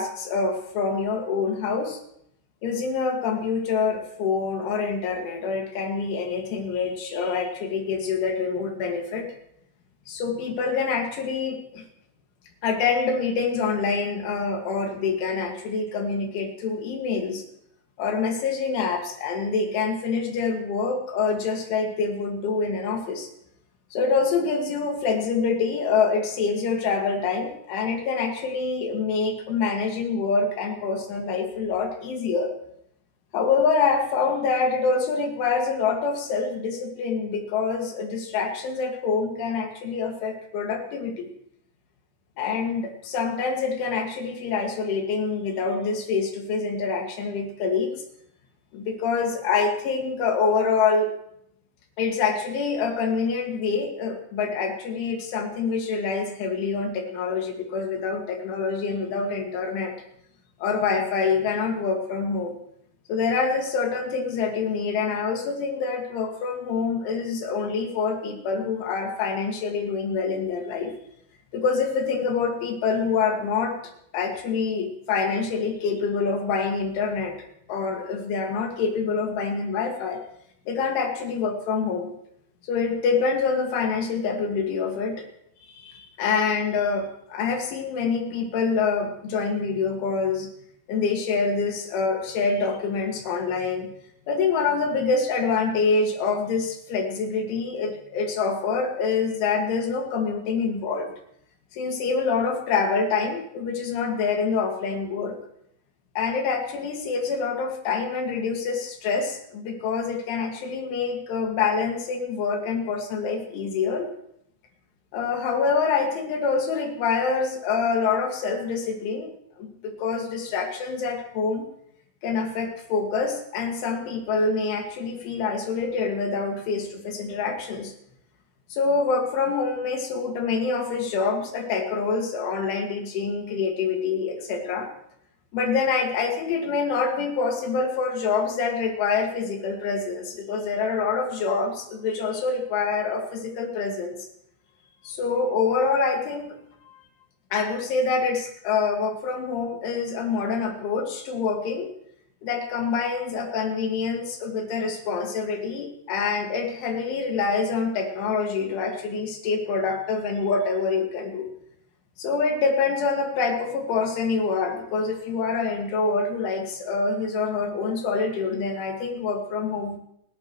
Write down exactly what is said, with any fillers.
tasks uh, from your own house using a computer, phone, or internet, or it can be anything which uh, actually gives you that remote benefit. So people can actually attend meetings online, uh, or they can actually communicate through emails or messaging apps, and they can finish their work uh, just like they would do in an office. So it also gives you flexibility, uh, it saves your travel time, and it can actually make managing work and personal life a lot easier. However, I have found that it also requires a lot of self discipline because distractions at home can actually affect productivity, and sometimes it can actually feel isolating without this face to face interaction with colleagues, because I think uh, overall it's actually a convenient way, uh, but actually it's something which relies heavily on technology, because without technology and without internet or Wi-Fi, you cannot work from home. So there are just certain things that you need, and I also think that work from home is only for people who are financially doing well in their life. Because if we think about people who are not actually financially capable of buying internet, or if they are not capable of buying Wi-Fi, they can't actually work from home. So it depends on the financial capability of it. And uh, I have seen many people uh, join video calls, and they share this uh, shared documents online. I think one of the biggest advantage of this flexibility it, it's offer is that there's no commuting involved. So you save a lot of travel time, which is not there in the offline work, and it actually saves a lot of time and reduces stress because it can actually make uh, balancing work and personal life easier. Uh, however, I think it also requires a lot of self discipline, because distractions at home can affect focus, and some people may actually feel isolated without face to face interactions. So, work from home may suit many office jobs, uh, tech roles, online teaching, creativity, et cetera. But then I, I think it may not be possible for jobs that require physical presence, because there are a lot of jobs which also require a physical presence. So overall, I think I would say that it's uh, work from home is a modern approach to working that combines a convenience with a responsibility, and it heavily relies on technology to actually stay productive in whatever you can do. So it depends on the type of a person you are, because if you are an introvert who likes uh, his or her own solitude, then I think work from home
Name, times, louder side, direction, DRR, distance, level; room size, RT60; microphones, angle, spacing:
voice 1, 0.0-2.0 2.6-9.3 10.1-11.8 12.6-17.4 18.0-23.3 23.9-32.5 33.3-41.3 42.4-48.0 48.7-51.1 52.0-59.9 60.6-62.6 63.1-70.9 71.5-73.8 74.1-77.4 77.7-80.2 80.7-82.1 82.6-85.2 85.6-90.5 90.9-93.9 94.3-101.1 101.7-105.4 106.2-114.1 115.1-119.3 119.6-121.6 122.2-127.9 128.7-134.9 135.5-144.3 145.0-146.6 147.5-151.9 152.4-161.5 162.2-170.0, left 5 dB, 80° left, 3 dB, 4.6 m, -26 dB
29.5 x 12.0 x 3.2 m, 0.73 s
omnidirectional pair, 5.5 m